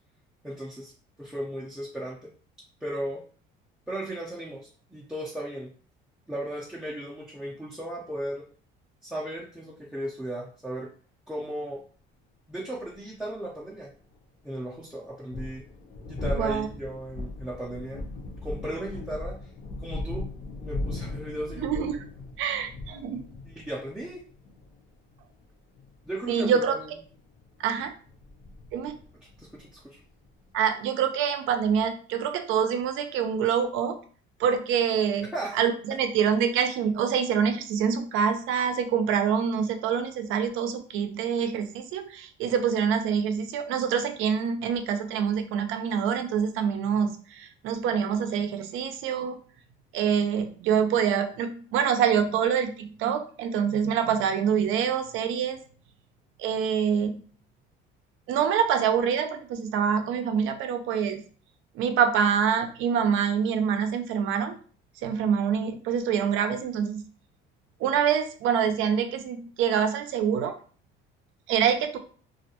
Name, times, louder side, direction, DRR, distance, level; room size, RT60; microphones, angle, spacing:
voice 1, 0.4-0.9 1.2-2.3 2.8-3.2 3.9-5.7 6.3-8.4 9.0-10.9 11.3-11.8 12.5-13.9 14.4-15.6 16.1-18.0 18.4-19.4 19.8-20.3 20.6-21.9 23.5-24.2 26.1-26.8 29.4-30.0 35.3-35.6, right 1 dB, 5° right, -5 dB, 0.4 m, -36 dB
sound 1, 12.9-13.0 15.1-30.7, left 2 dB, 40° left, 0.6 m, -38 dB
voice 2, 16.3-16.7 21.6-22.0 22.4-23.2 26.3-26.8 27.6-27.9 28.7-29.0 30.5-34.0 34.4-49.4 49.9-55.6 56.4-57.2 58.3-61.2 61.7-64.6 65.0-67.0 67.8-70.6 71.5-72.0, right 7 dB, 70° right, 7 dB, 0.4 m, -26 dB
2.4 x 2.1 x 2.7 m, 0.42 s
cardioid pair, 125°, 21 cm